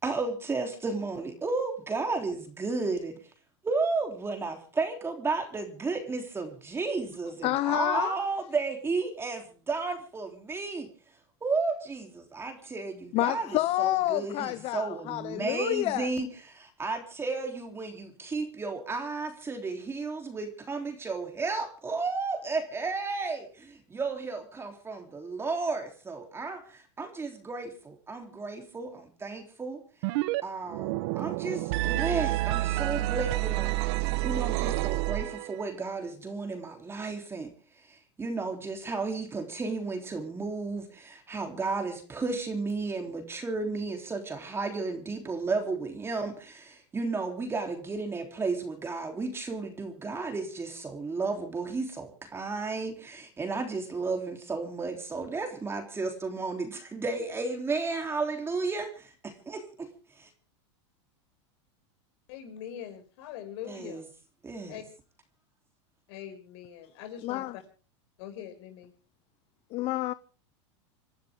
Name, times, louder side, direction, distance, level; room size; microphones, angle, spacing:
voice 1, 0.0-3.1 3.6-10.9 11.4-29.8 30.4-37.5 37.8-60.3 63.7-64.0 64.4-64.8, right 3 dB, 15° right, 3.3 m, -33 dB
voice 2, 7.4-8.2 13.1-16.1 67.2-67.6 69.7-70.1, left 17 dB, 40° left, 0.7 m, -28 dB
sound 1, 30.0-30.4 30.7-35.6, right 18 dB, 60° right, 1.1 m, -29 dB
voice 3, 62.3-64.0 64.7-64.8 66.1-67.6 68.2-68.9, left 10 dB, 65° left, 6.2 m, -42 dB
27.5 x 12.5 x 3.7 m
supercardioid pair, 125°, 15 cm